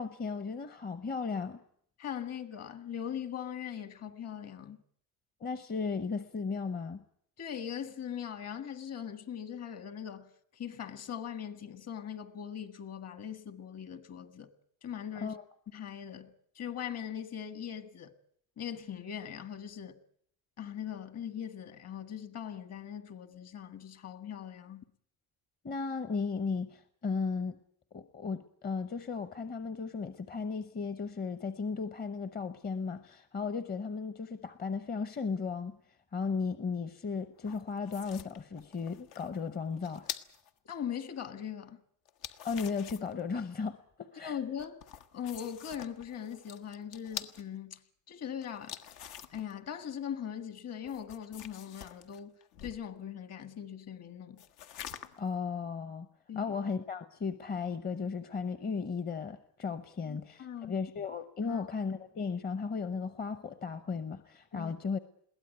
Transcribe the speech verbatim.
照片，我觉得好漂亮。还有那个琉璃光院也超漂亮。那是一个寺庙吗？对，一个寺庙，然后它就是有很出名，就是它有一个那个可以反射外面景色的那个玻璃桌吧，类似玻璃的桌子，就蛮多人去哦拍的，就是外面的那些叶子，那个庭院，然后就是啊那个那个叶子，然后就是倒影在那个桌子上，就超漂亮。那你你嗯，我我呃，就是我看他们就是每次拍那些就是在京都拍那个照片嘛，然后我就觉得他们就是打扮的非常盛装，然后你你是就是花了多少个小时去搞这个妆造啊？啊，我没去搞这个，哦，你没有去搞这个妆造。对，我觉得，嗯，我个人不是很喜欢，就是嗯，就觉得有点儿，哎呀，当时是跟朋友一起去的，因为我跟我这个朋友，我们两个都对这种不是很感兴趣，所以没弄。哦，然后我很想去拍一个就是穿着浴衣的照片，特啊，别是我，因为我看那个电影上它会有那个花火大会嘛，然后对，就会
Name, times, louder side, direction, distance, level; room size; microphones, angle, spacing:
voice 1, 0.0-1.6 5.4-7.0 15.2-15.4 25.6-27.6 27.9-35.8 36.1-40.1 42.4-44.4 55.2-56.1 56.3-65.0, left 5 dB, 25° left, 0.9 m, -35 dB
voice 2, 2.0-4.8 7.4-14.5 14.8-15.4 15.7-18.1 18.6-20.0 20.6-24.8 40.7-41.8 44.2-44.8 45.1-47.8 48.1-48.8 49.3-54.4 56.3-56.6 60.0-60.8 61.4-61.7 64.5-64.7, left 8 dB, 45° left, 1.7 m, -40 dB
sound 1, 37.4-40.5 42.1-43.2 44.6-47.4 48.4-49.5 50.9-52.9 54.4-55.3, left 10 dB, 80° left, 1.5 m, -46 dB
21.5 x 17.0 x 9.3 m
cardioid pair, 145°, 35 cm